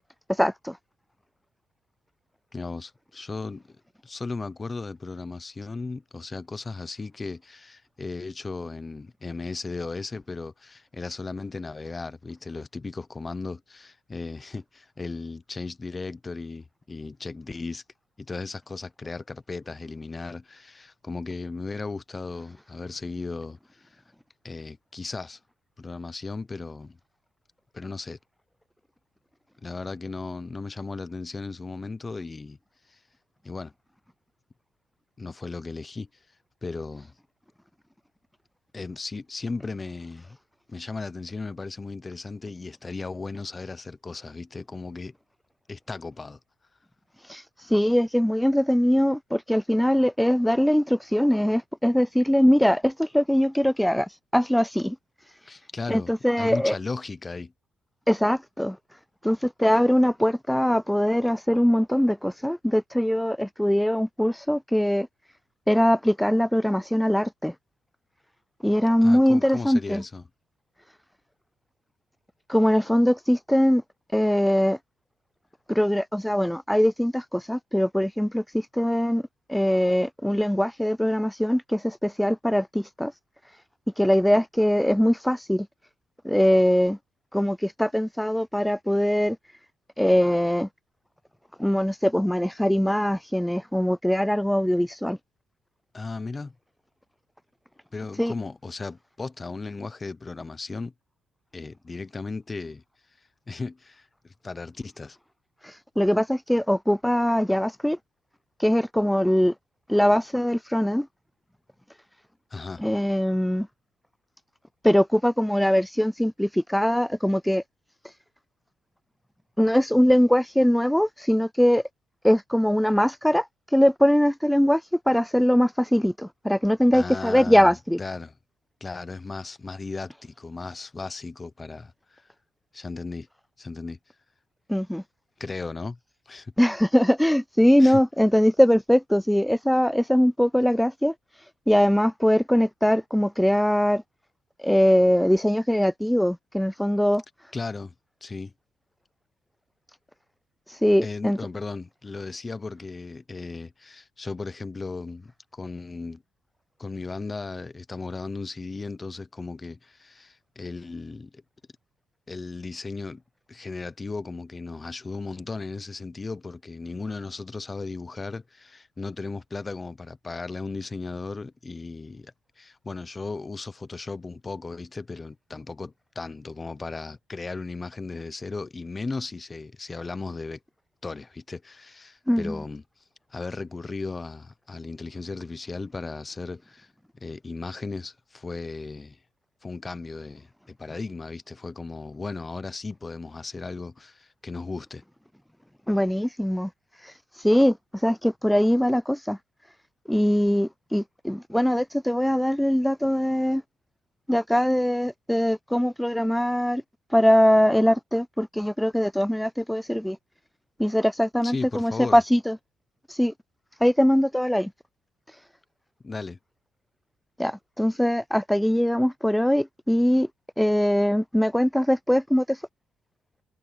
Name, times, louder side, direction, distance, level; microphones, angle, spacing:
voice 1, 0.3-0.8 47.2-55.0 55.9-56.8 58.1-58.8 59.2-65.1 65.7-67.5 68.6-70.0 72.5-73.8 74.1-74.8 75.7-79.2 79.5-83.1 84.0-85.7 86.2-87.0 87.3-89.4 90.0-90.7 91.6-95.2 98.2-98.3 105.6-108.0 108.6-109.5 109.9-111.1 112.8-113.7 114.8-117.6 118.0-118.1 119.6-121.8 122.2-128.0 134.7-135.0 136.6-141.1 141.7-144.0 144.6-147.2 150.7-151.4 182.3-182.6 195.9-196.7 197.0-199.4 200.1-203.6 204.3-206.8 207.1-210.2 210.8-212.6 213.1-213.3 213.8-214.7 215.3-215.4 217.4-220.3 220.6-222.6, equal, 5° left, 0.3 m, -22 dB
voice 2, 2.5-3.7 4.0-17.8 18.2-23.9 24.4-25.4 25.8-27.0 27.7-28.2 29.6-32.6 32.9-33.0 33.4-33.7 35.2-36.1 36.6-37.1 38.7-40.4 40.7-45.1 45.7-46.4 55.5-57.5 69.0-70.2 95.9-96.5 97.9-100.9 101.5-102.8 103.5-105.2 112.5-112.8 126.9-128.3 128.8-132.3 132.7-133.3 133.6-134.0 135.4-136.0 136.3-136.5 137.8-138.0 147.5-147.9 148.2-148.5 151.0-156.2 156.8-161.4 162.3-163.2 163.5-180.6 181.0-182.8 183.3-186.9 187.1-189.2 189.6-195.0 211.4-212.2 216.0-216.4, left 3 dB, 25° left, 0.9 m, -36 dB
cardioid pair, 90°, 0 cm